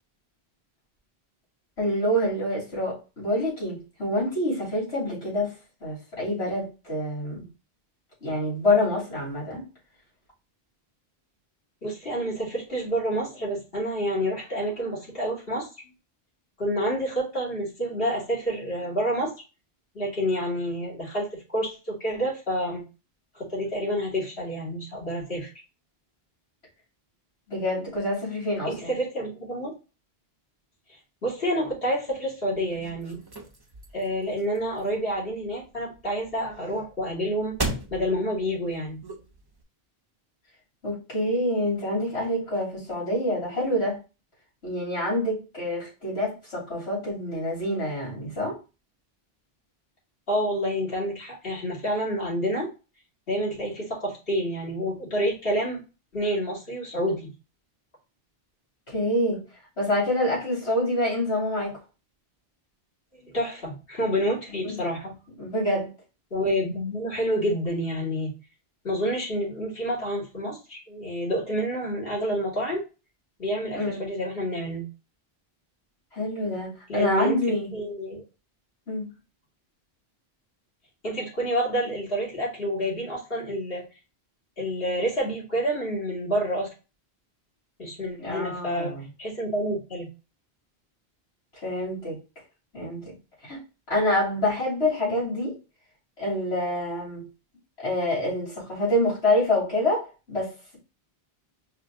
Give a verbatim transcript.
الو الو يا اسراء، بقولك ايه، هو انتي سافرتي قبل كده في, في اي بلد، آم، يعني برا مصر عامه؟ بصي، انا ما سافرتش بره مصر، بس انا يعني رحت اماكن بسيطه قوي في مصر. كنا عندي خطه ان الصيف ده اسافر بره مصر، لكن يعني دخلت في كورس وكده، فالخطه دي تقريبا هتفشل، يعني مش هقدر اسافر. بجد كنت عايزه تسافري فين انتي اصلا؟ سافرتي قبل كده بره مصر؟ بصي، انا كنت عايزه اسافر السعوديه يعني. آه، لان انا قرايبي قاعدين هناك، فانا كنت عايزه اروح واقابلهم بدل ما هما بيجوا يعني. اوكي، انت عندك اهلك في السعوديه، ده حلو ده. يعني عندك اختلاف ثقافات ابن لذينه، يعني صح؟ اه والله انت عندك حق، احنا فعلا عندنا دايما تلاقي في ثقافتين يعني، وطريقه كلام اتنين، مصري وسعودي. اوكي، بس على كده الاكل السعودي بقى ايه نظامه معاكم؟ تحفة وبنموت فيه بصراحة. بجد؟ وبنعمله حلو جدا يعني. ما اظنش ان في مطعم في مصر يعني دقت منه من اغلى المطاعم بيعمل اكل امم سعودي زي ما احنا بنعمل. حلو ده. انا لان انت عندي. بتكوني مم. انت بتكوني واخده ال- طريقه الاكل، وجايبين اصلا ال- الريسبي وكده من من بره اصلا، مش من هنا، اه، فتحس ان طعمه مختلف. فهمتك فهمتك. انا بحب الحاجات دي، ال- آه، الثقافات المختلفة وكده، بس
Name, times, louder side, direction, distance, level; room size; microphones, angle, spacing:
voice 1, 1.8-7.5 8.2-9.6 27.5-28.9 40.8-44.0 44.6-48.6 58.9-59.4 59.8-61.8 64.7-64.8 65.4-65.9 73.7-74.0 76.1-77.7 78.9-79.1 88.2-89.1 91.6-92.2 92.7-93.1 93.4-93.6 93.9-95.5 96.2-97.3 97.8-100.8, left 1 dB, 85° left, 3.4 m, -27 dB
voice 2, 11.8-15.7 16.6-19.3 19.9-22.8 23.3-25.5 28.6-29.7 31.2-33.2 33.9-37.6 37.9-39.0 50.3-52.7 53.3-55.8 56.1-57.3 63.2-65.2 66.3-68.3 68.8-72.8 73.4-74.9 76.9-77.4 77.7-78.2 81.0-83.9 84.6-86.7 87.8-88.9 89.2-90.1, equal, 65° left, 3.0 m, -28 dB
sound 1, 32.5-39.6, right 2 dB, 25° right, 0.8 m, -38 dB
4.9 x 2.9 x 3.5 m
omnidirectional pair, 1.1 m